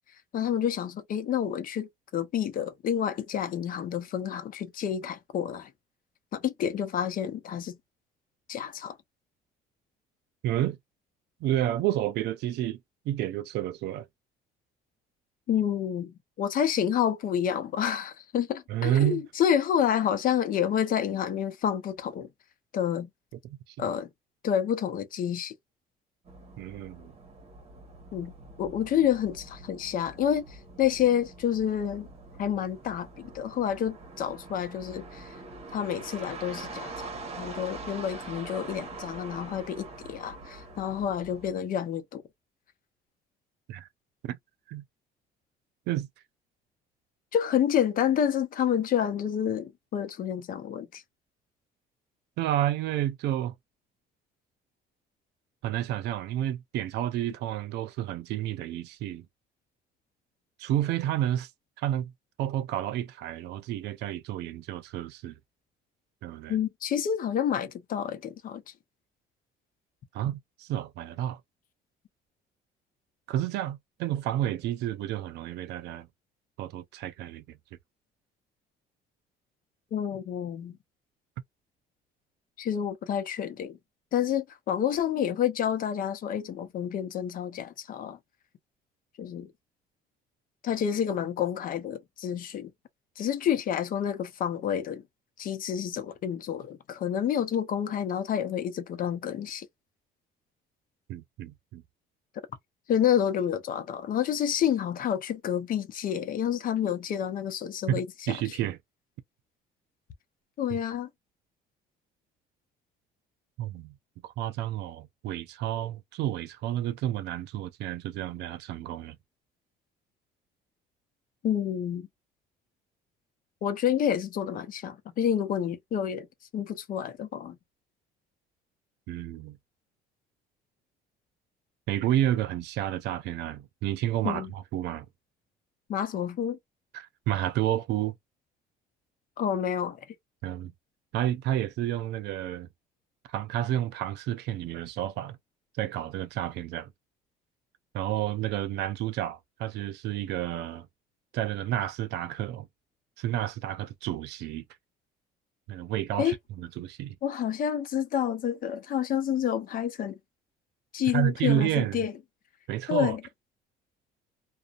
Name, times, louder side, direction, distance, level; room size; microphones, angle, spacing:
voice 1, 0.3-5.7 6.3-7.8 8.5-9.0 15.5-22.3 22.7-23.1 23.8-24.1 24.4-25.5 28.1-28.3 28.6-32.1 32.4-35.3 35.7-42.2 47.3-51.0 66.5-68.6 79.9-80.8 82.6-83.8 84.1-88.2 89.2-89.5 90.6-92.7 93.2-95.0 95.4-99.7 102.9-108.6 110.6-111.1 121.4-122.1 123.6-126.3 126.5-127.6 134.2-134.5 135.9-136.6 139.4-140.0 156.2-156.4 157.2-160.2 160.9-162.1 162.9-163.2, left 9 dB, 55° left, 0.7 m, -29 dB
voice 2, 10.4-10.8 11.4-12.8 13.1-14.1 18.7-19.2 23.8-23.9 26.6-27.2 43.7-43.9 44.3-44.4 44.7-44.8 45.9-46.1 52.4-53.5 55.6-59.3 60.6-61.5 61.8-62.1 62.4-65.3 66.2-66.6 70.1-71.4 73.3-76.1 76.6-77.6 101.1-101.8 107.9-108.0 108.3-108.8 110.7-110.8 113.6-113.9 114.2-119.2 129.1-129.6 131.9-135.1 136.9-138.1 140.4-140.7 141.1-142.7 143.3-145.4 145.8-146.9 147.9-150.9 151.3-152.7 153.2-154.6 155.7-157.2 161.1-162.0 162.7-163.1, right 12 dB, 80° right, 0.5 m, -30 dB
sound 1, 26.3-41.5, right 3 dB, 40° right, 1.0 m, -44 dB
2.5 x 2.2 x 2.3 m
cardioid pair, 110°, 17 cm